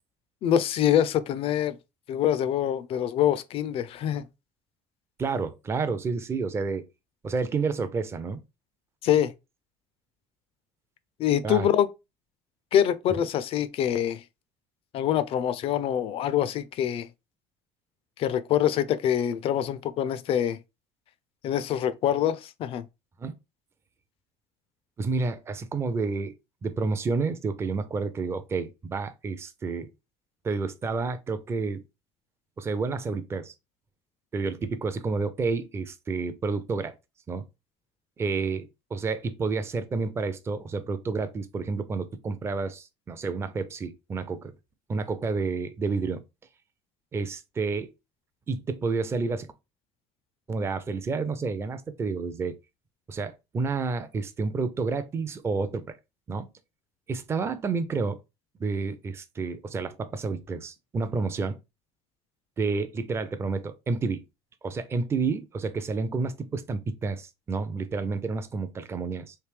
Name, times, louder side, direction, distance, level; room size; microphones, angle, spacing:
voice 1, 0.4-1.8 2.1-4.2 9.0-9.3 11.2-11.9 12.7-14.2 14.9-17.1 18.2-20.6 21.4-22.9, left 10 dB, 45° left, 0.4 m, -25 dB
voice 2, 5.2-6.8 7.2-8.4 11.4-11.7 23.2-23.3 25.0-26.3 26.6-29.9 30.4-31.8 32.6-33.5 34.3-36.9 37.3-37.4 38.2-38.6 38.9-44.5 44.9-46.2 47.1-47.9 48.5-49.5 50.5-52.5 53.1-56.0 56.3-56.5 57.1-58.2 58.6-61.6 62.6-64.2 64.6-69.3, right 4 dB, 20° right, 0.4 m, -30 dB
3.3 x 2.6 x 3.3 m
cardioid pair, 125°, 13 cm